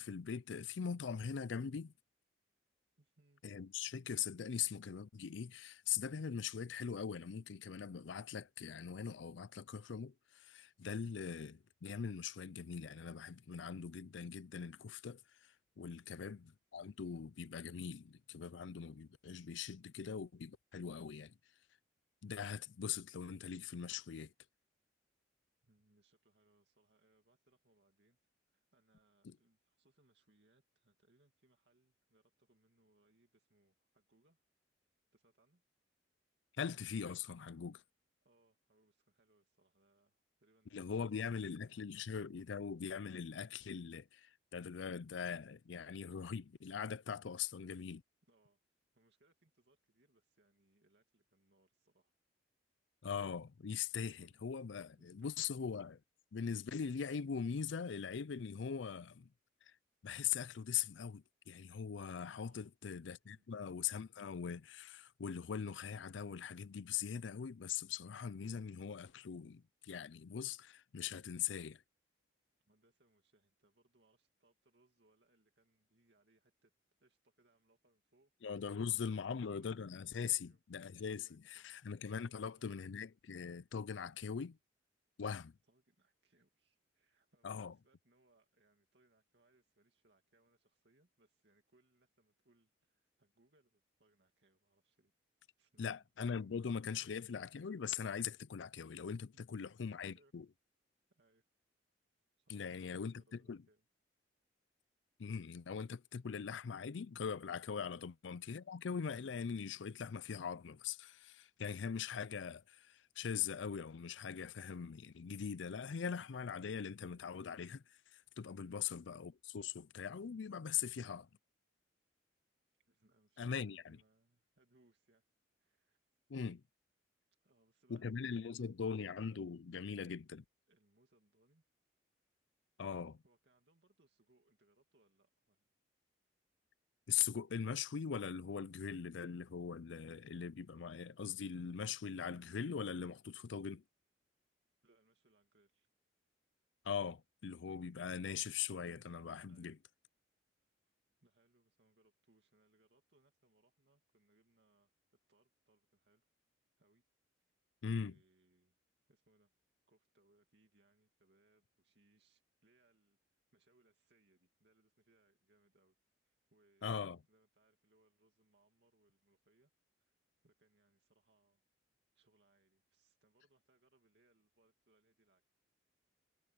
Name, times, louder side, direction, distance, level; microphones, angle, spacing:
voice 1, 0.0-1.9 3.4-15.2 15.8-21.4 22.2-24.3 29.2-29.4 36.6-37.8 40.7-48.0 53.0-56.0 56.3-59.3 60.0-71.8 78.4-84.5 85.2-85.6 87.4-87.7 95.8-100.5 102.5-103.6 105.2-117.8 118.4-121.3 123.4-124.0 126.3-126.6 127.9-130.4 132.8-133.2 137.1-143.8 146.8-149.8 157.8-158.1 166.8-167.2, left 7 dB, 75° left, 0.5 m, -41 dB
voice 2, 3.0-3.4 16.2-16.4 25.6-28.2 28.5-34.4 35.1-35.6 38.2-42.1 47.3-47.4 48.3-48.6 48.9-52.1 54.2-54.4 55.0-55.3 62.5-62.7 63.2-63.5 72.6-76.7 77.0-79.8 80.2-80.6 81.2-82.7 84.2-84.5 85.7-95.1 95.6-96.1 96.3-97.2 99.3-100.3 101.1-101.5 102.4-103.9 107.8-108.0 118.6-119.0 122.9-125.2 125.6-126.0 127.4-128.2 128.4-129.0 130.7-131.6 133.2-135.7 144.8-145.9 149.5-149.8 150.8-150.9 151.2-154.9 155.3-156.3 156.8-157.1 157.9-158.7 159.1-159.6 159.9-165.9 166.2-169.7 170.0-170.1 170.4-171.6 172.1-175.4, right 2 dB, 65° right, 2.5 m, -74 dB
head